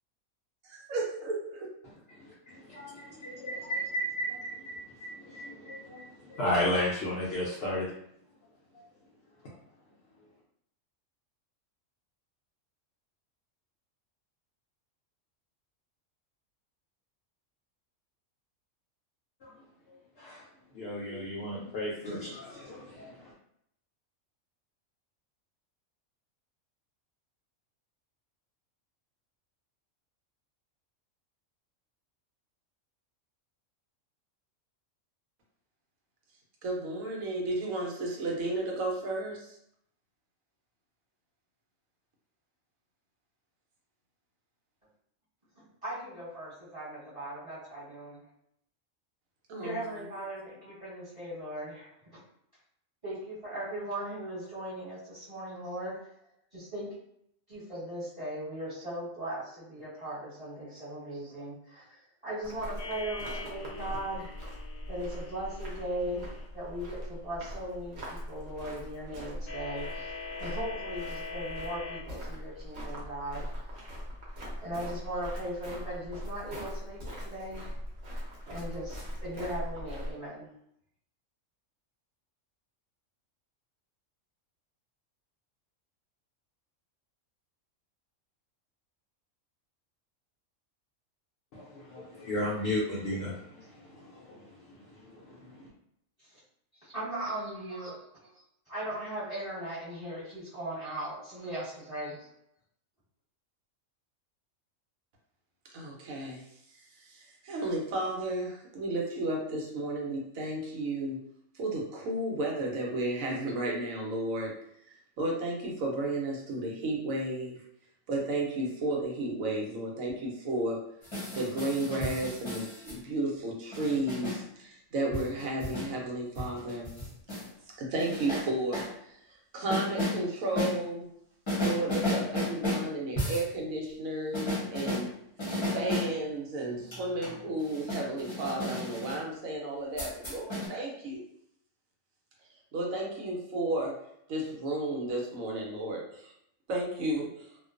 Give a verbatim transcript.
All right, Lance, you want to get us started? Yo, yo, you want to pray first? Good morning. Did you want Sis Ladina to go first? I can go first since I'm at the bottom. That's fine, Dylan. Dear Heavenly Okay. Father, thank you for this day, Lord. Thank you for everyone who is joining us this morning, Lord. Just thank you for this day. We are so blessed to be a part of something so amazing. I just want to pray over today, God, that it's a blessed day, that we get to bless so many people, Lord, in your name today. And hopefully just bring more people to your kingdom, God. And I just want to pray for anybody who's not able to make it today. And just in your heavenly name, amen. You're on mute, Ladina. I'm not on mute. I don't have internet in here. It keeps going out. Somebody else can pray. Okay. Heavenly Father, we lift you up this morning. We thank you for the cool weather that we're having right now, Lord. Lord, thank you for bringing us through the heat wave. But thank you for the heat wave, Lord. Thank you for the green grass and the beautiful trees that we're having, Heavenly Father. And thank you for climate control, Lord, everyone in their air conditioners and fans and swimming pools, Heavenly Father. I don't know why I'm saying all of that, but Lord, thank you. Lord, thank you for this room this morning, Lord. Thank you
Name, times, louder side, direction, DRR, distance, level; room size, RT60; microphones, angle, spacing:
voice 1, 0.9-1.3 36.6-39.6 49.5-50.0 105.7-106.4 107.0-111.2 111.5-114.5 115.2-117.6 118.1-120.8 121.3-126.9 127.7-131.1 131.5-135.1 135.7-141.2 142.7-143.9 144.3-146.3 146.7-147.5, right 2 dB, 90° right, -1 dB, 1.1 m, -33 dB
voice 2, 2.2-7.9 9.4-9.5 19.4-19.6 19.9-20.5 20.7-23.3 91.5-95.7, left 1 dB, 60° left, -5 dB, 0.7 m, -34 dB
voice 3, 45.6-48.2 49.6-52.2 53.0-55.9 56.5-56.9 57.5-62.0 62.2-64.3 64.9-70.1 70.4-73.4 74.6-77.7 78.5-80.5 96.2-96.4 96.7-98.3 98.7-102.3, right 1 dB, 25° right, -11 dB, 1.2 m, -38 dB
sound 1, 62.4-80.1, equal, 60° right, 1.0 m, -41 dB
sound 2, 62.8-66.5 69.5-72.0, left 4 dB, 80° left, 1.0 m, -42 dB
sound 3, 121.0-122.9 123.7-124.4 125.1-125.9 126.3-127.4 128.0-128.9 129.7-130.2 130.5-130.7 131.5-132.9 133.2-133.5 134.3-135.0 135.4-136.1 136.6-139.2 140.0-140.7, left 1 dB, 25° left, 0.7 m, -33 dB
2.4 x 2.2 x 2.4 m, 0.73 s
omnidirectional pair, 1.4 m